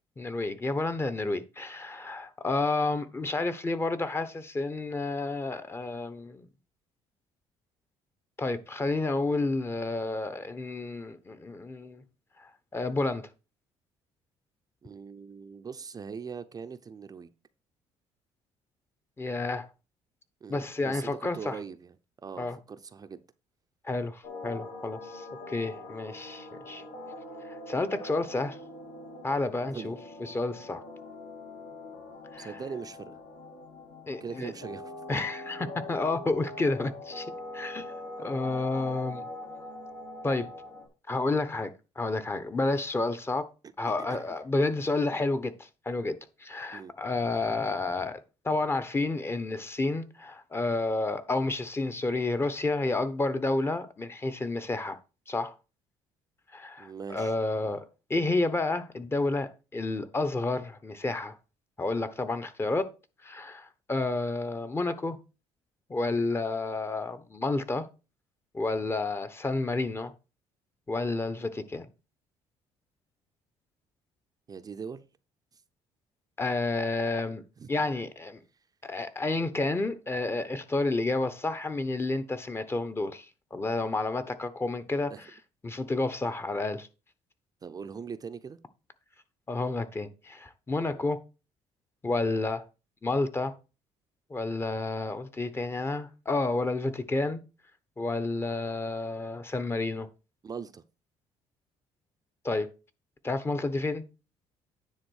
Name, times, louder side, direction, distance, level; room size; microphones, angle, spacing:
voice 1, 0.2-6.5 8.4-12.0 12.4-13.3 19.2-19.7 20.5-21.6 22.4-22.6 23.8-26.8 27.7-28.6 29.2-30.8 32.3-32.5 34.1-34.5 35.1-37.9 38.2-39.2 40.2-40.5 41.1-43.5 43.8-55.0 55.3-55.6 56.5-57.8 58.1-61.4 61.8-62.9 63.2-65.2 65.9-67.9 68.5-70.1 70.9-71.9 76.4-77.4 77.7-78.4 78.8-85.1 85.6-86.9 89.5-91.2 92.0-92.6 93.0-93.5 94.3-97.4 98.0-100.1 102.4-102.7 103.2-104.0, left 2 dB, 20° left, 0.9 m, -30 dB
voice 2, 14.8-17.3 20.4-22.0 22.2-23.2 29.6-30.0 32.4-33.1 34.2-34.9 44.1-44.4 46.7-46.9 56.8-57.3 74.5-75.1 75.5-75.6 77.6-77.7 85.1-85.2 87.6-88.6 100.4-100.8, right 6 dB, 30° right, 0.6 m, -41 dB
sound 1, 24.2-40.9, left 1 dB, 80° left, 3.1 m, -43 dB
9.8 x 3.7 x 6.4 m
cardioid pair, 95°, 12 cm